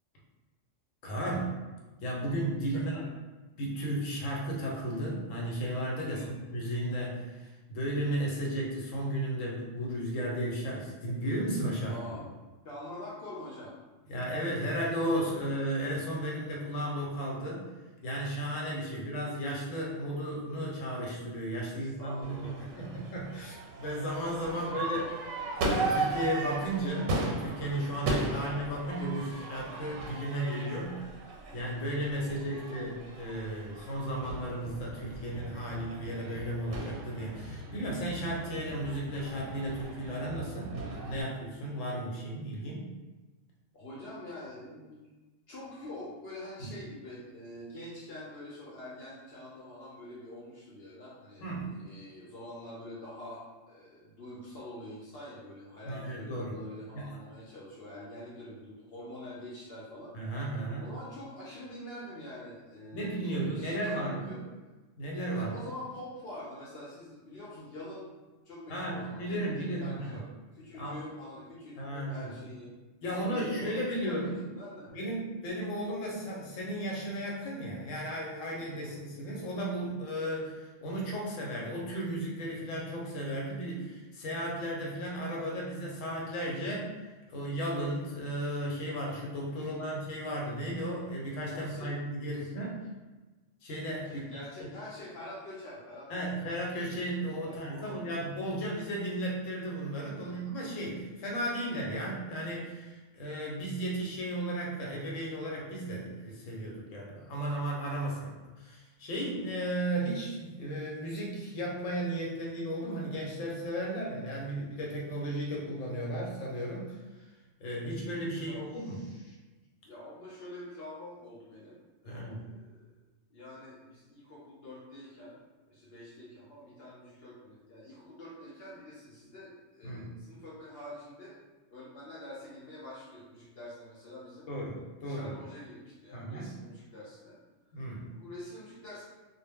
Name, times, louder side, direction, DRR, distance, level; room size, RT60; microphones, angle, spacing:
voice 1, 1.0-1.5 2.0-3.0 3.6-6.2 6.5-12.2 14.1-17.6 18.0-25.0 25.6-31.0 31.5-40.8 41.0-42.9 46.6-46.7 51.4-51.7 55.8-56.5 56.9-57.2 60.1-60.8 62.9-64.3 65.0-65.7 68.7-70.2 70.8-71.0 71.8-72.3 73.0-74.4 74.9-87.0 87.3-92.8 93.6-94.2 94.6-94.7 96.1-117.0 117.6-119.1 122.1-122.4 129.8-130.1 134.5-135.4 136.1-136.6 137.7-138.1, right 1 dB, 85° left, -2 dB, 1.0 m, -34 dB
voice 2, 2.7-3.1 6.1-6.3 11.8-12.3 12.6-13.7 21.7-22.9 24.5-25.1 32.3-32.7 43.7-45.0 45.5-60.2 60.8-64.5 65.3-68.1 68.5-70.2 70.5-72.8 73.0-74.9 78.5-79.0 89.6-89.9 91.5-91.9 92.4-92.7 94.1-96.5 97.4-98.3 100.1-100.4 118.3-119.4 119.8-121.8 122.0-122.9 123.3-125.4 125.7-131.4 131.7-134.5 135.0-137.4 137.7-139.0, left 1 dB, 60° left, -6 dB, 0.8 m, -46 dB
Crowd / Fireworks, 22.2-41.2, right 2 dB, 85° right, 0.9 m, -37 dB
2.2 x 2.0 x 3.4 m, 1.2 s
omnidirectional pair, 1.3 m